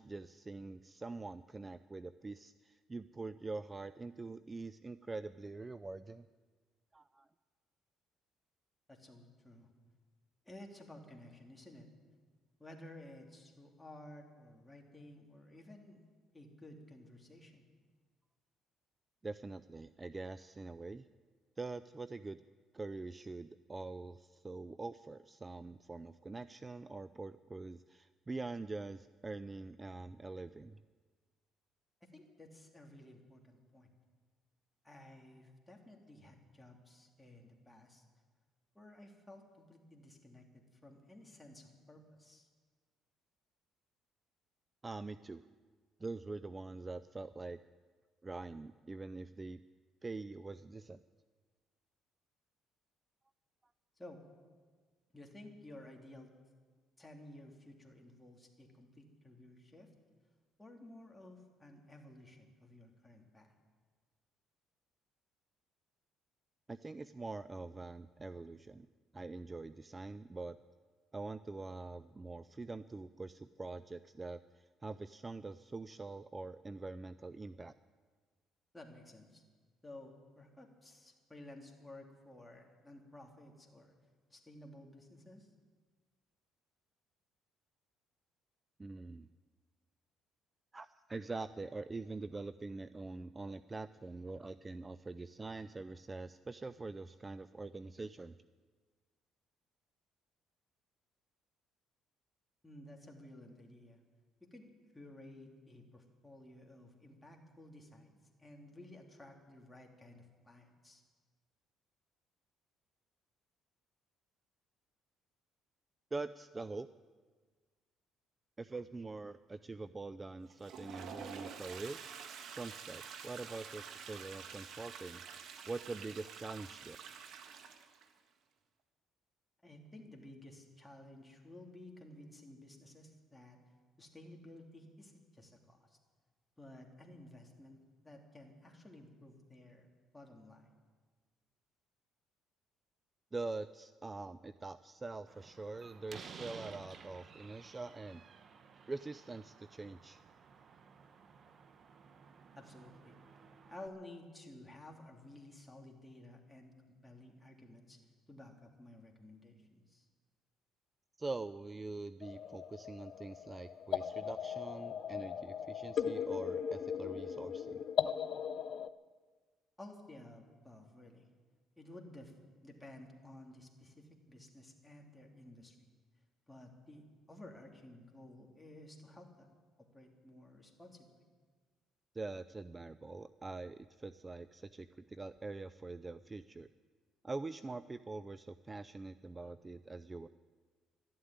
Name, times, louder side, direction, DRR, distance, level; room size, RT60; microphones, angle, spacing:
voice 1, 0.0-6.3 6.9-7.3 19.2-21.1 21.6-22.4 22.7-30.8 44.8-45.4 46.0-47.6 48.2-49.6 50.0-51.0 66.7-68.9 69.1-70.6 71.1-77.7 88.8-89.3 90.7-98.4 116.1-116.9 118.6-122.0 122.5-127.0 143.3-148.2 148.9-150.2 161.2-167.8 182.1-186.7 187.2-190.3, right 3 dB, 25° right, 14 dB, 0.4 m, -44 dB
voice 2, 8.9-9.7 10.4-11.9 12.6-16.0 16.3-17.6 32.0-33.9 34.8-38.0 38.7-42.5 54.0-54.2 55.1-56.3 57.0-59.9 60.6-63.5 78.7-79.4 79.8-83.9 84.3-85.5 102.6-104.0 104.4-104.7 104.9-108.1 108.4-111.0 129.6-133.6 134.0-136.0 136.6-137.8 138.0-139.9 140.1-140.7 152.5-153.1 153.7-158.0 158.3-160.0 169.8-171.3 171.8-172.3 172.6-175.8 176.5-179.5 179.9-181.2, left 1 dB, 10° left, 1 dB, 2.9 m, -54 dB
Toilet flush, 120.5-128.1, right 7 dB, 65° right, 1.5 m, -49 dB
Slam, 145.3-153.9, right 6 dB, 50° right, 1.1 m, -55 dB
sound 1, 162.2-168.9, left 8 dB, 55° left, 0.6 m, -38 dB
13.0 x 11.5 x 9.6 m, 1.5 s
cardioid pair, 85°, 0 cm